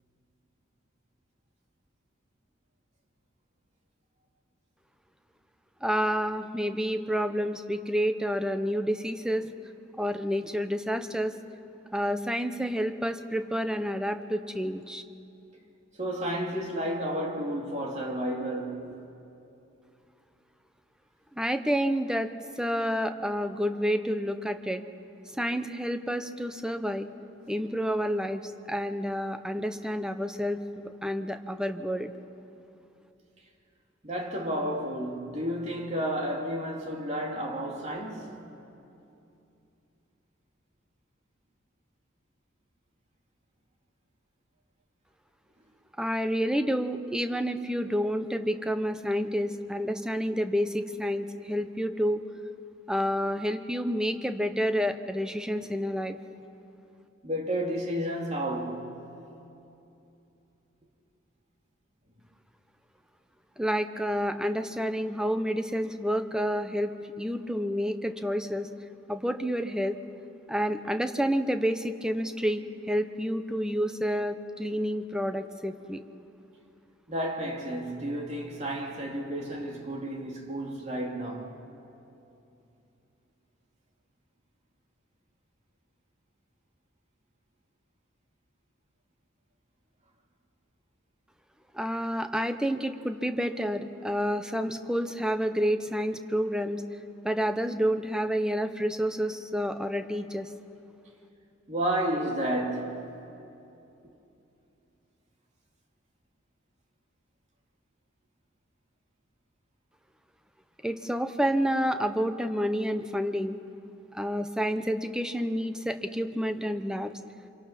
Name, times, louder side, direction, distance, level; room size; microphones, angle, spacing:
voice 1, 5.8-9.4 10.0-11.3 11.9-15.0 21.4-22.3 22.6-24.8 25.4-27.1 27.5-32.1 46.0-52.2 52.9-56.2 63.6-66.9 67.2-68.7 69.1-70.0 70.5-76.0 91.7-96.8 97.2-100.5 110.8-113.6 114.1-117.1, equal, 5° right, 0.9 m, -29 dB
voice 2, 16.0-19.0 34.0-38.4 57.2-58.9 77.1-81.5 101.7-103.1, right 1 dB, 35° right, 2.9 m, -31 dB
28.5 x 26.0 x 6.0 m
head